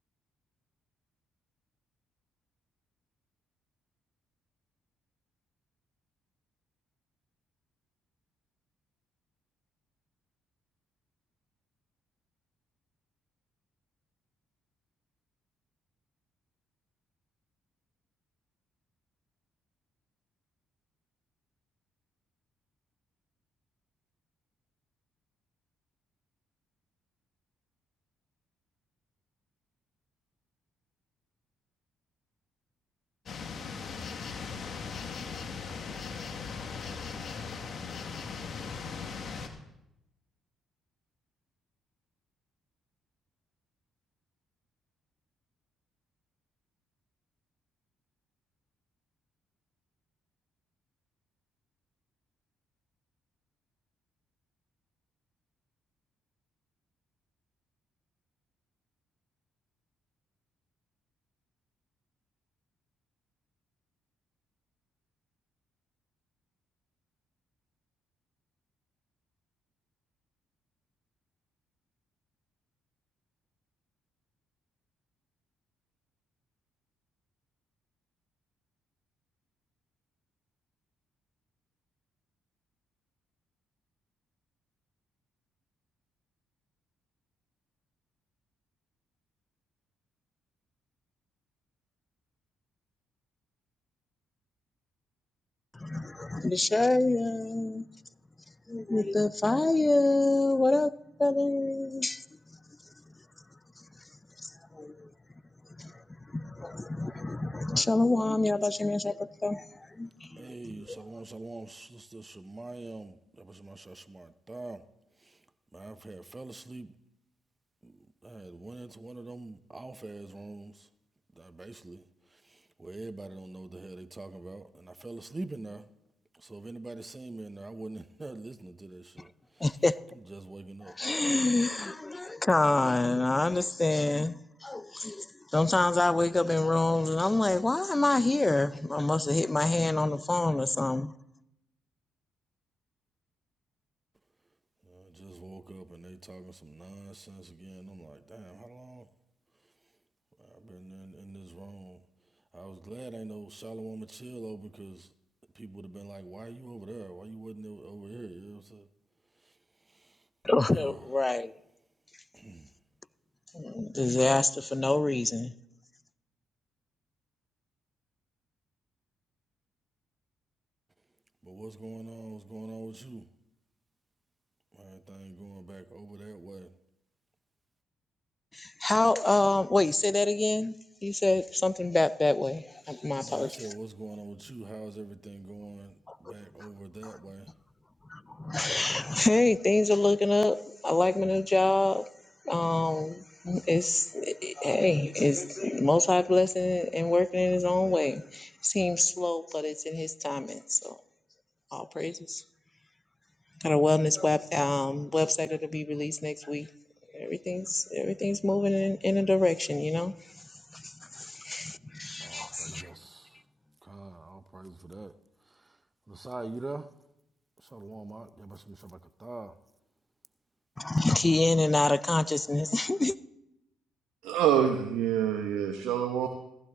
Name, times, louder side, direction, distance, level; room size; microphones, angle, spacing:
night at the beach, 33.3-39.5, left 5 dB, 60° left, 2.0 m, -38 dB
voice 1, 95.7-97.8 98.7-102.2 104.4-105.1 105.8-105.9 106.3-111.0 129.6-130.0 130.9-135.3 135.5-141.1 160.4-161.5 163.5-165.5 178.5-180.7 181.0-183.7 186.1-186.3 187.0-187.1 188.1-192.1 192.4-201.0 201.7-202.4 203.6-206.7 207.1-210.2 210.7-212.9 220.8-223.2, left 2 dB, 20° left, 0.7 m, -27 dB
voice 2, 110.4-114.8 115.7-116.9 117.8-117.9 118.2-120.7 121.4-122.0 122.8-125.8 126.4-129.3 130.3-131.0 144.9-149.1 150.5-152.0 152.5-155.1 155.6-158.9 162.3-162.7 171.5-173.2 174.8-176.7 183.2-185.9 186.2-187.5 212.2-213.3 213.8-215.1 216.1-216.9 217.7-219.5, right 2 dB, 25° right, 0.8 m, -44 dB
voice 3, 224.2-226.3, right 9 dB, 80° right, 1.1 m, -26 dB
17.5 x 15.0 x 3.9 m
hypercardioid pair, 50°, 0 cm